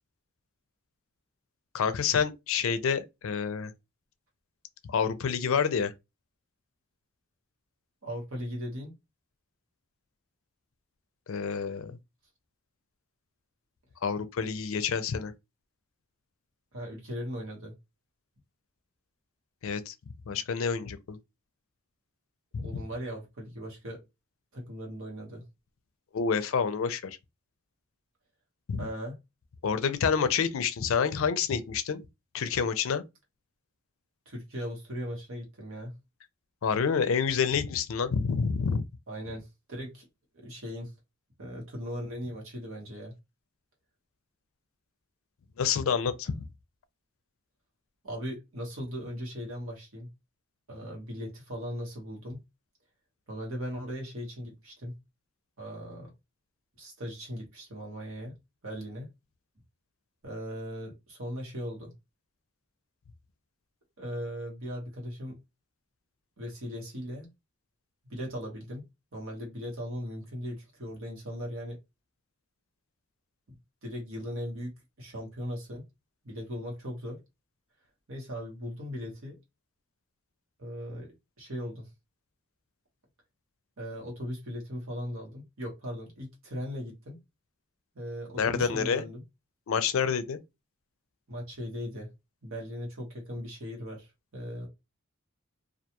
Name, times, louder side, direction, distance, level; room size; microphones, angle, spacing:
voice 1, 1.7-3.7 4.8-5.9 11.3-12.0 14.0-15.3 19.6-19.9 20.3-21.2 22.5-22.8 26.1-27.2 28.7-28.9 29.6-32.0 32.3-33.0 36.6-38.8 45.6-46.3 88.4-89.0 89.7-90.4, left 6 dB, 70° left, 0.4 m, -28 dB
voice 2, 8.0-8.9 16.7-17.7 22.6-24.0 24.5-25.4 28.8-29.2 34.3-36.0 39.1-40.1 40.3-40.9 41.4-43.1 48.0-50.1 50.7-52.4 53.3-55.0 55.6-56.1 56.8-58.3 58.6-59.1 60.2-61.9 64.0-65.4 66.4-67.3 68.0-68.8 69.1-71.8 73.8-75.8 76.2-77.2 78.1-79.4 80.6-81.9 83.8-87.2 87.9-89.2 91.3-92.1 92.4-94.7, equal, 70° right, 1.1 m, -38 dB
2.4 x 2.2 x 2.8 m
head